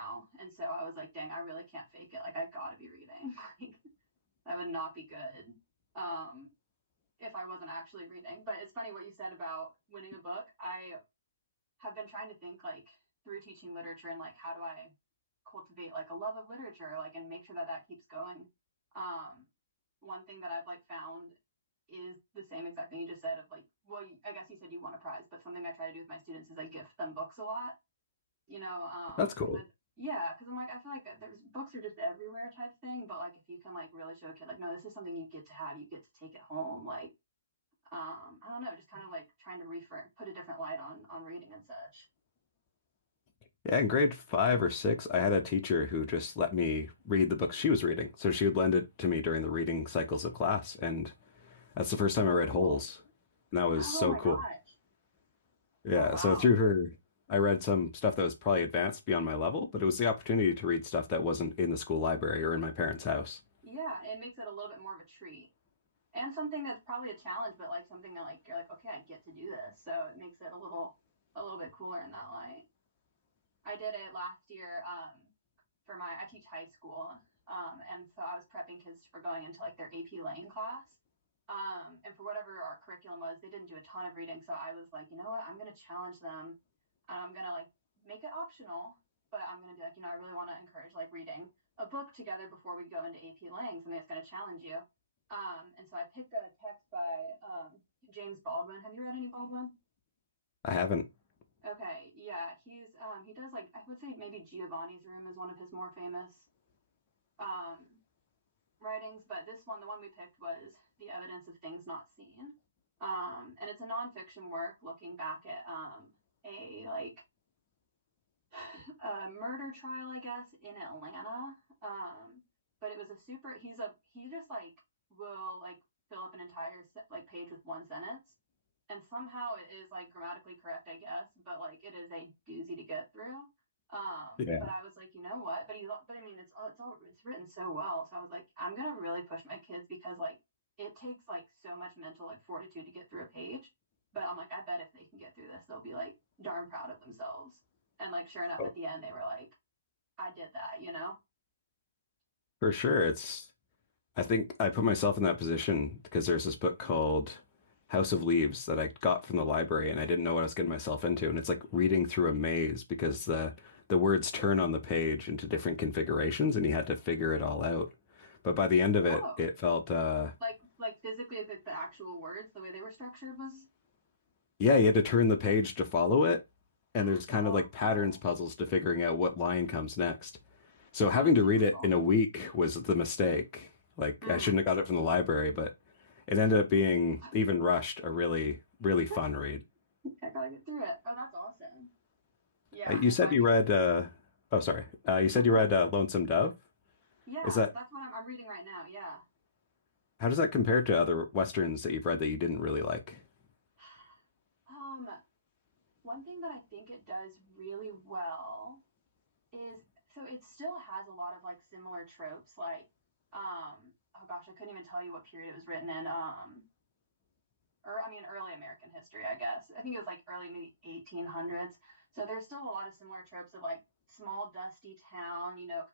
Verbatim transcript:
now. And so I was like, dang, I really can't fake it. Like, I gotta be reading. Like, that would not be good um, if I wasn't actually reading. But it's funny what you said about winning a book. I have been trying to think, like, through teaching literature and, like, how do I cultivate, like, a love of literature, like, and make sure that that keeps going. Um, one thing that I've, like, found is the same exact thing you just said of, like, well, I guess you said you want a prize, but something I try to do with my students is I gift them books a lot. You know, um, that's cool. But, yeah, because I'm like, I feel like there's books are just everywhere type thing, but like if you can like really show a kid like, no, this is something you get to have, you get to take it home, like, um, I don't know, just kind of like trying to refer, put a different light on on reading and such. Yeah, in grade five or six, I had a teacher who just let me read the books she was reading. So she would lend it to me during the reading cycles of class, and that's the first time I read Holes, and that was Oh so my cool. gosh. Oh Yeah, so through wow. her, I read some stuff that was probably advanced beyond my level, but it was the opportunity to read stuff that wasn't in the school library or in my parents' house. Yeah, it makes it a little bit more of a treat. And something that's probably a challenge, but like something that like you're like, okay, I get to do this. So it makes it a little a little bit cooler in that light. I did it last year um, for my, I teach high school. Um, and so I was prepping kids for going into like their A P Lang class. Um, and for whatever our curriculum was, they didn't do a ton of reading. So I was like, you know what, I'm going to challenge them. And I'm going to like make it optional, but I'm going to be like, you know, I really want to encourage like reading a book together before we go into A P Lang, something that's going to challenge you. Um, and so I picked a text by um, James Baldwin. Have you read any Baldwin? I haven't. Okay, yeah, he's um, he does like I would say maybe Giovanni's Room is one of his more famous um, writings, but this one, the one we picked was The Evidence of Things Not Seen, um, and it's a nonfiction work looking back at um, a like a murder trial, I guess, in Atlanta. Um, but it was a super. He's a he just like will like fill up an entire se- like page with one sentence. And somehow it is like grammatically correct, I guess, but like it is a doozy to get through. Um, but Yeah. I was like, you know what? But he's, but I mean, it's all, it's all, it's written so well. So I was like, I'm gonna really push my kids because like it takes like so much mental like fortitude to get through a page. But I'm like, I bet if they can get through this, they'll be like darn proud of themselves. And like, sure enough, at the end, they were like, I did that, you know? For sure. It's, I think I put myself in that position because there's this book called House of Leaves that I got from the library and I didn't know what I was getting myself into. And it's like reading through a maze because the the words turn on the page into different configurations and you had to figure it all out. But by the end of it, Oh, it felt uh like like physically, like the actual words, the way they were structured was. yeah, you had to turn the page to follow it. And there's kind of like patterns Oh, puzzles to figuring out what line comes next. So that having is to read it in a beautiful. week was the mistake. Like I shouldn't have got it from the library, but it ended up being even rushed a really, really fun read. I gotta get through it. Oh, that's awesome. Uh, Yeah, You said you my read uh oh sorry. Uh you said you read uh, Lonesome Dove. Is yeah, that that's what I'm, I'm reading right now. Yeah. how does that compare to other westerns that you've read that you didn't really like? Um, one thing that I think it does really well is so it still has a lot of like similar tropes. Like, um, oh gosh, I couldn't even tell you what period it was written in. Um, or I mean, early American history, I guess. I think it was like early maybe eighteen hundreds. So there's still a lot of similar tropes of like small dusty town, you know,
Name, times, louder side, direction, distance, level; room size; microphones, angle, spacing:
voice 1, 0.0-3.8 4.5-5.5 5.9-6.5 7.2-11.0 11.8-12.9 13.2-14.9 15.5-18.5 18.9-19.4 20.0-21.3 21.9-27.7 28.5-29.6 30.0-37.1 37.9-42.0 52.2-52.8 53.7-54.6 55.9-56.5 63.6-65.5 66.1-70.9 71.3-72.6 73.6-75.3 75.9-77.2 77.5-80.8 81.5-86.5 87.1-87.7 88.0-88.9 89.3-91.5 91.8-94.8 95.3-97.8 98.1-99.7 101.6-106.3 107.4-108.0 108.8-112.5 113.0-116.1 116.4-117.1 118.5-122.4 122.8-124.7 125.1-125.7 126.1-128.2 128.9-133.5 133.9-140.3 140.8-143.6 144.1-146.1 146.4-147.6 148.0-149.5 150.2-151.2 169.1-169.5 170.4-173.7 177.0-178.2 181.1-181.9 184.2-184.6 187.2-187.3 189.1-189.2 190.0-191.9 192.7-193.6 195.3-195.7 197.3-199.2 203.8-204.2 204.7-205.2 206.0-208.8 209.5-209.8 210.1-212.8 213.3-216.6 217.8-223.8 224.1-225.9, right 1 dB, 20° right, 2.6 m, -41 dB
voice 2, 29.2-29.6 43.6-51.1 51.8-52.9 53.5-54.4 55.8-56.9 57.3-63.4 100.6-101.0 134.4-134.7 148.6-148.7 152.6-153.4 154.2-157.4 157.9-167.9 168.2-170.3 174.6-176.4 176.9-180.3 180.9-183.7 184.0-185.7 186.3-189.6 192.9-194.1 194.5-196.5 197.4-197.7 200.2-203.2, left 4 dB, 25° left, 0.7 m, -28 dB
4.4 x 2.7 x 3.7 m
figure-of-eight pair, 125°, 0 cm